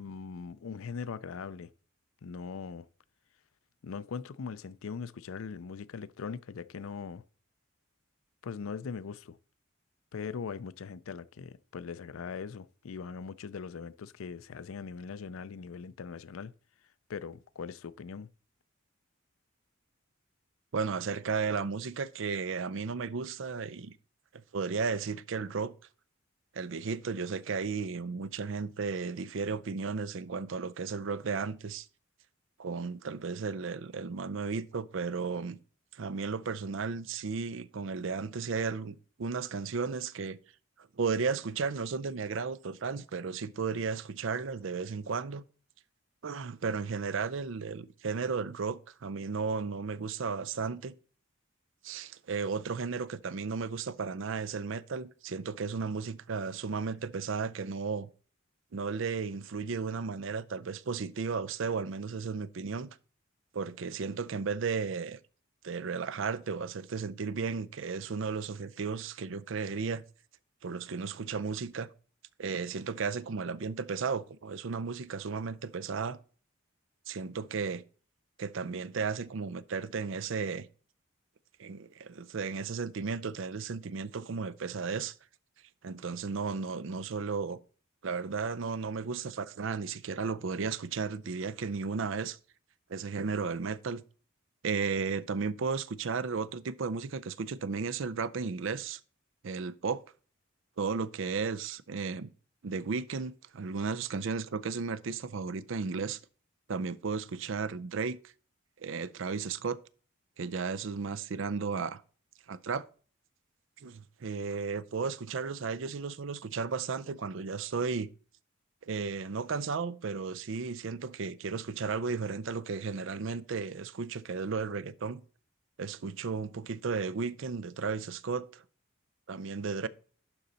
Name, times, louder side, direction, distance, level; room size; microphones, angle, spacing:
voice 1, 0.0-1.7 2.2-2.9 3.8-7.2 8.4-9.4 10.1-16.5 17.1-18.3, left 5 dB, 85° left, 0.5 m, -40 dB
voice 2, 20.7-23.9 24.3-25.7 26.5-31.9 32.6-35.6 35.9-40.4 40.8-45.4 46.2-50.9 51.8-58.1 58.7-63.0 63.5-65.2 65.6-70.0 70.6-71.9 72.4-76.2 77.1-77.8 78.4-80.7 81.6-85.1 85.8-87.6 88.0-92.4 92.9-94.0 94.6-99.0 99.4-100.0 100.8-102.3 102.6-106.2 106.7-108.2 108.8-109.8 110.4-112.0 112.5-112.8 113.8-118.1 118.8-125.2 125.8-128.6 129.3-129.9, right 5 dB, 70° right, 0.5 m, -34 dB
11.5 x 4.0 x 4.2 m
head